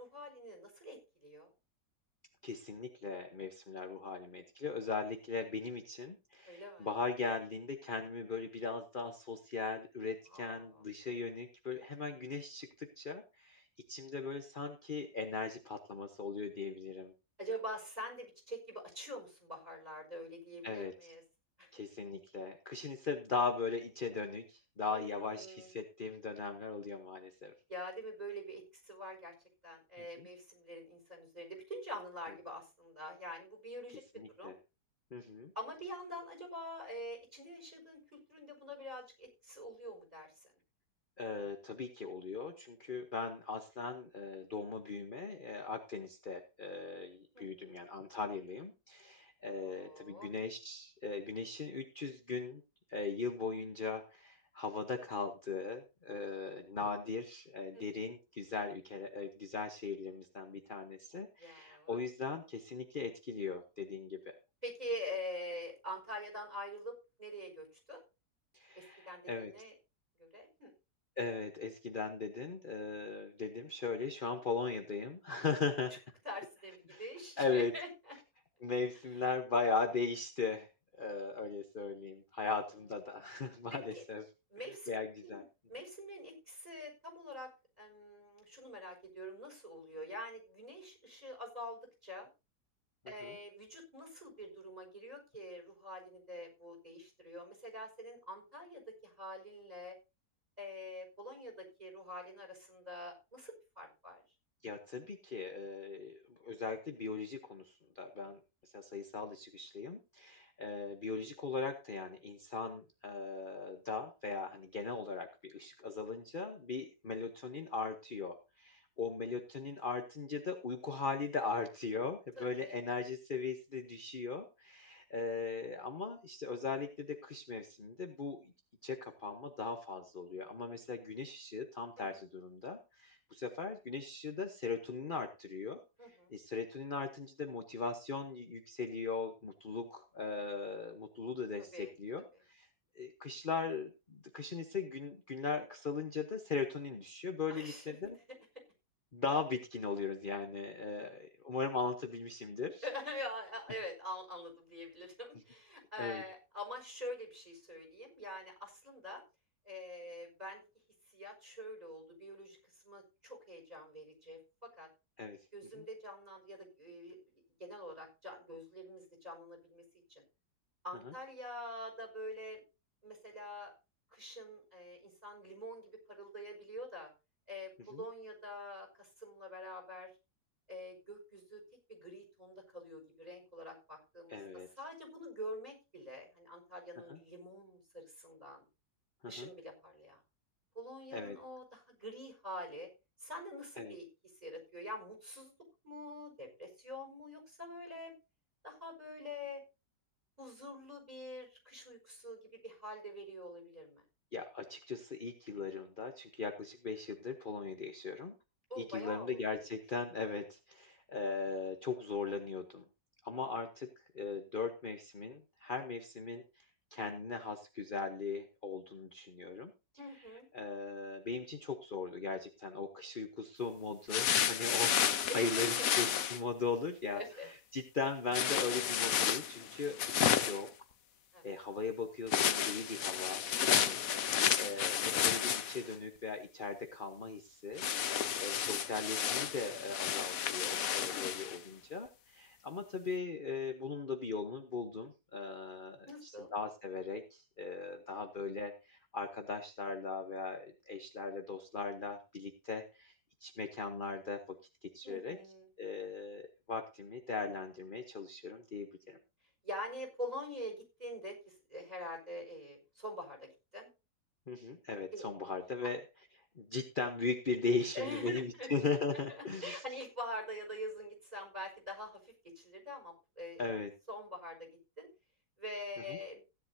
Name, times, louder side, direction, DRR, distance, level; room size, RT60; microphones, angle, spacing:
voice 1, 0.0-1.5 6.5-6.9 10.3-10.8 17.4-21.2 21.6-21.7 24.9-25.7 27.7-29.3 29.6-34.6 35.6-40.5 47.3-47.8 49.6-50.3 57.7-57.9 61.4-62.0 64.6-68.0 68.8-69.7 70.2-70.7 75.3-75.5 76.2-78.2 82.4-82.6 83.7-84.0 84.5-84.9 85.2-87.5 87.8-92.3 93.1-99.9 100.6-104.2 122.4-122.8 132.0-132.2 136.0-136.3 141.6-141.9 147.5-148.2 150.8-151.2 152.8-159.2 159.7-160.6 161.1-164.9 165.5-167.2 167.6-169.8 170.2-170.3 170.8-172.6 173.0-173.7 174.1-177.1 177.5-180.1 180.7-181.6 181.9-184.4 184.8-188.7 189.3-190.2 190.7-192.9 193.2-194.1 194.4-195.5 195.8-198.1 198.6-199.6 200.4-204.0 208.7-209.4 220.0-220.5 225.3-225.9 227.1-227.5 231.3-231.5 246.1-246.5 255.0-255.7 259.6-263.9 265.1-265.2 267.9-268.7 269.3-273.7 274.1-274.7 275.0-275.1 275.6-276.4, left 1 dB, 20° right, 1 dB, 5.5 m, -45 dB
voice 2, 2.4-17.1 20.6-20.9 21.7-27.5 30.0-30.3 34.2-34.6 35.1-35.5 41.2-52.6 52.9-64.3 68.5-69.5 71.2-75.9 76.9-77.0 77.4-77.7 78.6-80.7 81.0-84.3 84.9-85.4 93.2-93.4 104.6-128.5 128.8-135.8 136.1-142.7 142.9-148.2 149.1-152.9 156.0-156.2 165.2-165.4 165.7-165.8 171.0-171.1 177.9-178.0 184.3-184.7 187.1-187.2 189.2-189.5 191.1-191.4 193.8-194.0 204.3-208.3 208.8-212.8 213.2-216.7 216.9-219.7 220.5-230.7 231.4-253.1 253.4-254.6 254.8-255.4 255.8-256.4 256.7-259.2 264.5-266.0 266.5-269.8 273.6-273.9 276.1-276.2, left 4 dB, 35° left, 5 dB, 1.1 m, -39 dB
Clothing Rustle Cotton, 224.1-226.4 228.3-230.7 232.3-235.9 237.8-241.6, left 9 dB, 60° left, 1.1 m, -32 dB
16.0 x 11.0 x 2.8 m, 0.29 s
omnidirectional pair, 1.9 m